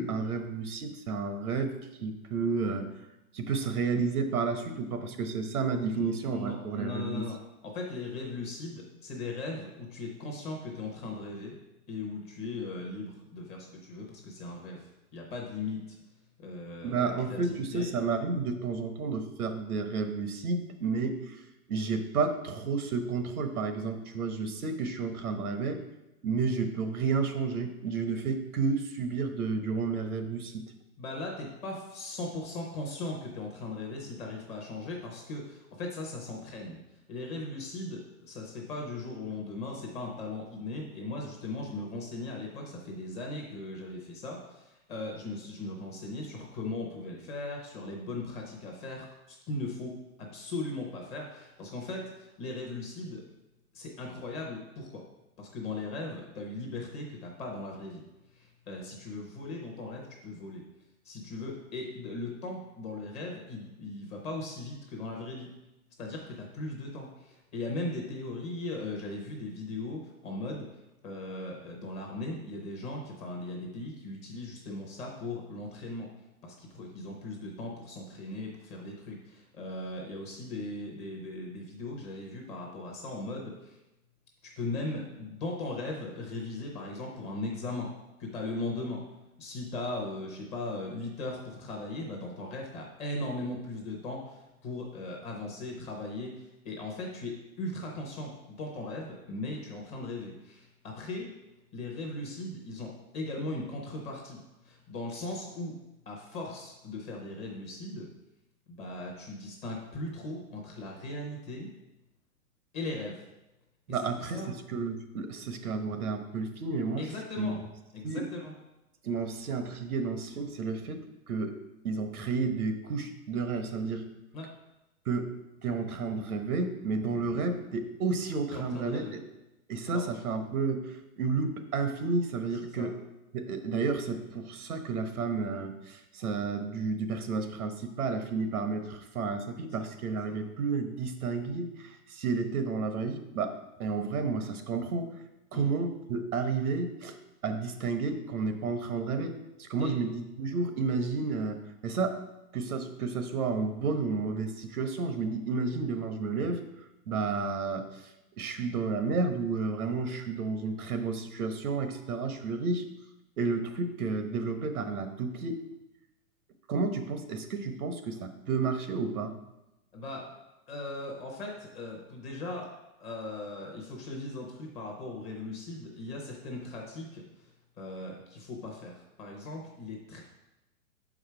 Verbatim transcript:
Un rêve lucide, c'est un rêve qui peut, heu, qui peut se réaliser par la suite ou pas? Parce que c'est ça ma définition en vrai Non, pour les non, rêves non, non, non. lucides. En fait, les rêves lucides, c'est des rêves où tu es conscient que tu es en train de rêver et où tu es, heu, libre de faire ce que tu veux parce que c'est un rêve. Il y a pas de limite, heu, de Bah, en fait, tu sais, ça créativité. m'arrive de temps en temps de faire des rêves lucides, mais j'ai pas trop ce contrôle. Par exemple, tu vois, je sais que je suis en train de rêver, mais je peux rien changer. Je ne fais que subir de durant mes rêves lucides. Bah là, t'es pas cent pour cent conscient que tu es en train de rêver si tu n'arrives pas à changer parce que, en fait, ça, ça s'entraîne. Et les rêves lucides, ça se fait pas du jour au lendemain, c'est pas un talent inné. Et moi, justement, je me renseignais à l'époque, ça fait des années que j'avais fait ça. Euh, je, me, suis- je me renseignais sur comment on pouvait le faire, sur les bonnes pratiques à faire, ce qu'il ne faut absolument pas faire. Parce qu'en fait, les rêves lucides, c'est incroyable. Pourquoi? Parce que dans les rêves, tu as une liberté que tu n'as pas dans la vraie vie. Euh, si tu veux voler dans ton rêve, tu peux voler. Si tu veux. Et le temps dans le rêve, il ne va pas aussi vite que dans la vraie vie. C'est-à-dire que tu as plus de temps. Et il y a même des théories, euh, j'avais vu des vidéos en mode, euh, dans l'armée, il y a des gens, qui, enfin, il y a des pays qui utilisent justement ça pour l'entraînement. Parce qu'ils ils ont plus de temps pour s'entraîner, pour faire des trucs. Euh, il y a aussi des, des- des- des vidéos que j'avais vues par rapport à ça en mode, tu peux même, dans ton rêve, réviser par exemple pour un examen que tu as le lendemain. Si tu as, je sais pas, euh, huit heures pour travailler, bah, dans ton rêve, tu as énormément plus de temps pour euh, avancer, travailler. Et en fait, tu es ultra conscient dans ton rêve, mais tu es en train de rêver. Après, les rêves lucides, ils ont également une contrepartie. Dans le sens où, à force de faire des rêves lucides, bah, tu distingues plus trop entre la réalité et les rêves. Et Bah, c'est pour après, c'est ce ça. que c'est ce qu'a abordé un peu le film et moi, ce qui m'a Exactement, aussi exactement. ce qui m'a aussi intrigué dans ce film, c'est le fait qu'ils ont créé des couches de rêve. Ça veut dire Ouais, que tu es en train de rêver, mais dans le rêve, tu es aussi en t'es en train de train de rêver. rêver. Et ça, ça Non, fait un peu une loupe infinie. Ça veut c'est dire que, ça. d'ailleurs, c'est pour ça que la femme euh, ça, du, du personnage principal a fini par mettre fin à sa vie, parce qu'elle n'arrivait plus à distinguer si elle était dans la vraie vie. Bah, et en vrai, moi, ça se comprend. Comment Mm. on peut arriver à distinguer qu'on n'est pas en train de rêver? Parce que moi, je me dis Et toujours, imagine, euh, et ça, que ça, que ça soit en bonne ou en mauvaise situation, je me dis, imagine demain je me lève, bah, je suis dans la merde ou euh, vraiment je suis dans une très bonne situation, et cetera. Je suis riche. Et le truc euh, développé par la toupie, comment tu penses, est-ce que tu penses que ça peut marcher ou pas? bah, euh, en fait, euh, déjà, euh, il faut que je te dise un truc par rapport au rêve lucide. Il y a certaines pratiques euh, qu'il ne faut pas faire. Par exemple, il est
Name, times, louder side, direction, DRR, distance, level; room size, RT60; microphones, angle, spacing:
voice 1, 0.0-2.9 3.3-7.3 16.8-21.4 21.7-25.8 26.2-30.7 113.9-117.1 117.4-117.5 118.0-118.3 119.0-121.6 121.8-124.1 125.1-125.3 125.6-129.2 129.7-133.0 133.3-143.5 143.8-145.1 145.5-147.2 147.4-149.3 149.6-152.2 152.5-156.6 157.1-158.0 158.4-162.8 163.4-165.6 166.7-169.3, right 4 dB, 85° right, 7 dB, 1.2 m, -31 dB
voice 2, 5.8-7.3 7.6-11.5 11.9-14.8 15.1-16.0 16.4-17.9 31.0-36.8 37.1-49.9 50.2-53.2 53.7-55.0 55.4-58.0 58.4-60.6 61.0-65.5 66.0-70.7 71.0-76.1 76.4-83.8 84.4-87.9 88.2-89.0 89.4-98.3 98.6-101.3 101.7-105.8 106.1-108.1 108.7-111.7 112.7-113.2 114.1-114.5 117.0-117.6 117.9-118.5 124.3-124.5 128.5-129.1 129.9-130.0 132.8-132.9 140.3-140.4 145.5-145.6 149.8-149.9 169.9-170.3 170.7-172.7 173.0-177.2 177.8-180.2, left 2 dB, 15° left, -1 dB, 0.7 m, -38 dB
6.3 x 4.9 x 4.5 m, 0.95 s
hypercardioid pair, 150°, 43 cm